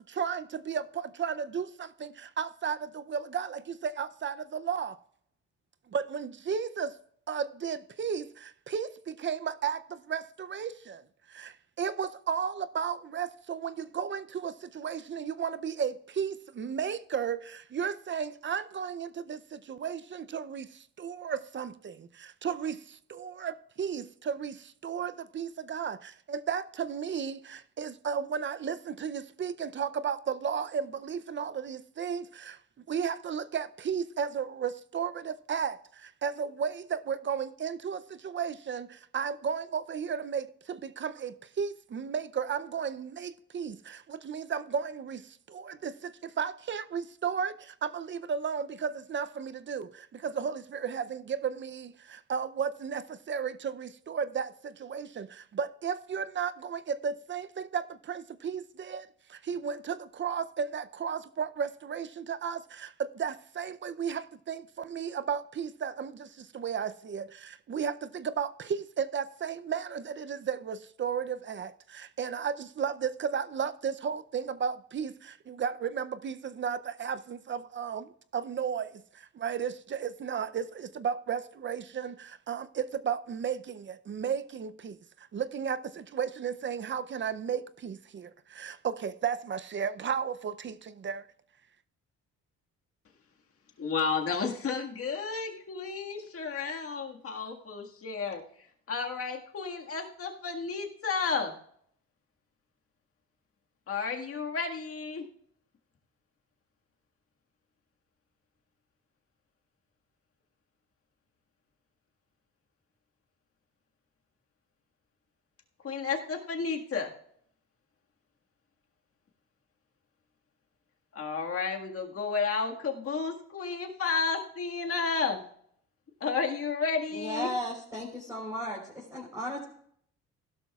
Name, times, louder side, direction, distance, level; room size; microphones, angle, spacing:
voice 1, 0.1-5.0 5.9-7.0 7.3-11.0 11.3-32.6 32.9-91.3, right 7 dB, 40° right, 0.6 m, -34 dB
voice 2, 93.8-98.4 98.9-101.5 103.9-105.3 115.8-117.1 121.1-125.4 126.2-127.5, left 5 dB, 50° left, 1.8 m, -32 dB
voice 3, 127.1-129.6, equal, 10° right, 4.2 m, -35 dB
16.0 x 12.0 x 2.4 m
cardioid pair, 90°, 30 cm